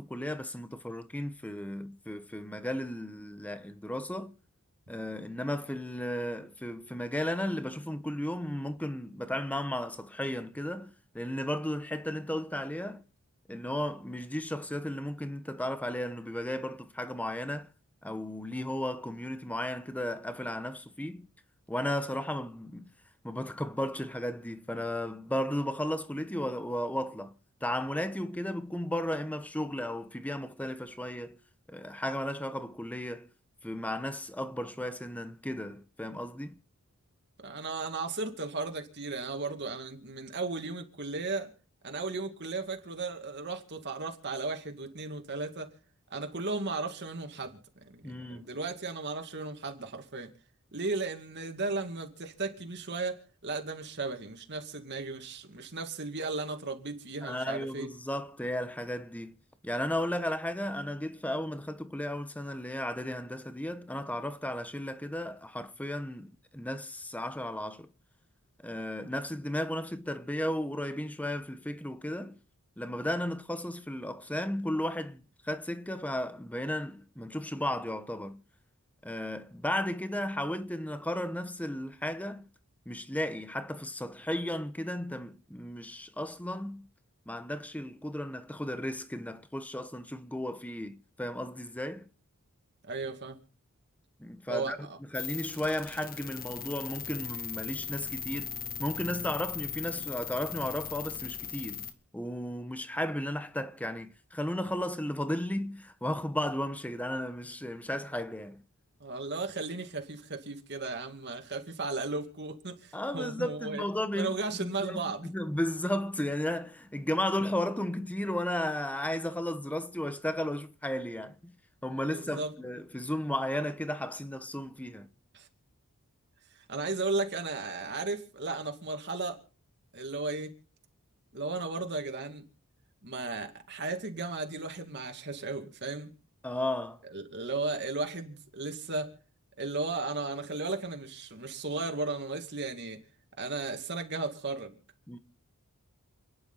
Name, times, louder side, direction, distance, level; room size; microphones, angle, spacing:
voice 1, 0.0-4.3 4.9-13.0 13.5-17.7 18.0-21.3 21.7-22.9 23.2-27.4 27.6-31.4 31.7-33.3 33.6-36.6 48.0-48.5 57.2-59.4 59.6-67.9 68.6-72.4 72.8-78.4 79.0-82.5 82.9-86.9 87.3-92.1 94.2-94.8 95.1-98.5 98.8-101.9 102.1-108.6 112.9-121.5 121.8-125.1 136.4-137.0 145.1-145.2, left 1 dB, 5° left, 0.9 m, -34 dB
voice 2, 37.4-41.5 41.8-45.7 46.1-50.3 50.7-57.9 92.9-93.4 94.5-94.7 109.0-113.8 114.2-115.3 122.1-122.5 125.3-125.5 126.7-129.4 129.9-130.5 131.3-132.4 133.0-136.1 137.1-139.1 139.6-143.0 143.4-144.7, right 3 dB, 50° right, 2.4 m, -35 dB
sound 1, 95.1-101.9, left 7 dB, 40° left, 1.9 m, -39 dB
29.0 x 10.5 x 4.1 m
head